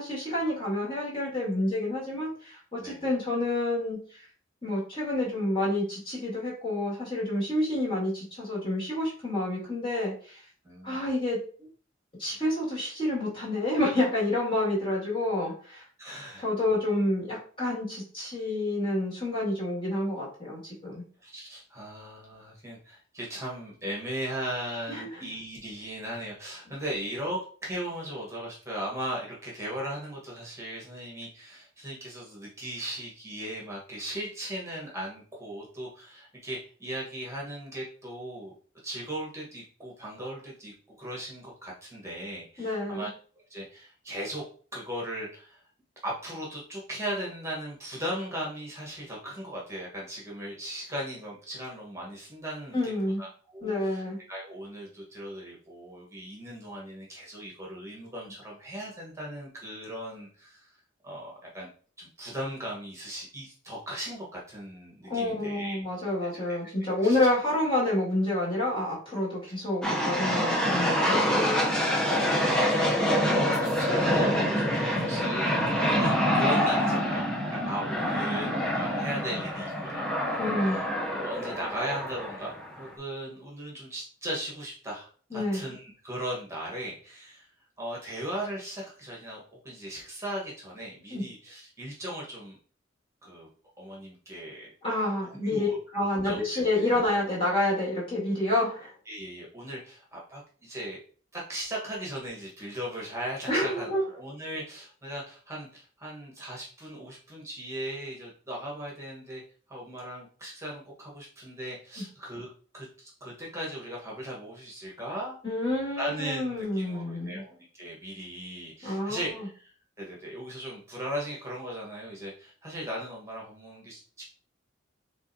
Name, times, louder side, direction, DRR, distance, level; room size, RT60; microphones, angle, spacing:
voice 1, 0.0-4.0 4.6-10.4 10.8-11.4 12.2-15.8 16.4-21.0 24.9-25.3 42.6-43.1 52.7-53.2 53.6-54.2 65.1-71.2 80.4-80.8 85.3-85.6 91.1-91.2 94.8-98.9 103.5-104.0 112.0-112.1 115.4-117.4 118.8-119.5, left 1 dB, 25° left, -6 dB, 2.0 m, -28 dB
voice 2, 2.8-3.1 10.6-11.1 14.8-15.0 16.0-16.4 21.2-38.5 38.8-43.1 43.3-44.4 44.7-45.6 46.0-53.3 53.5-54.0 54.3-60.7 61.0-61.7 62.0-65.8 66.4-66.6 67.0-67.2 69.8-69.9 71.9-75.6 75.9-80.8 81.2-87.5 87.8-92.6 93.2-93.5 93.8-94.7 95.3-96.4 96.8-97.0 99.1-101.0 101.3-109.4 109.7-112.5 112.7-115.4 116.0-119.7 120.0-124.2, right 1 dB, 15° right, -3 dB, 1.2 m, -38 dB
sound 1, 69.8-82.9, equal, 5° left, 0.6 m, -26 dB
4.8 x 3.5 x 2.7 m, 0.43 s
head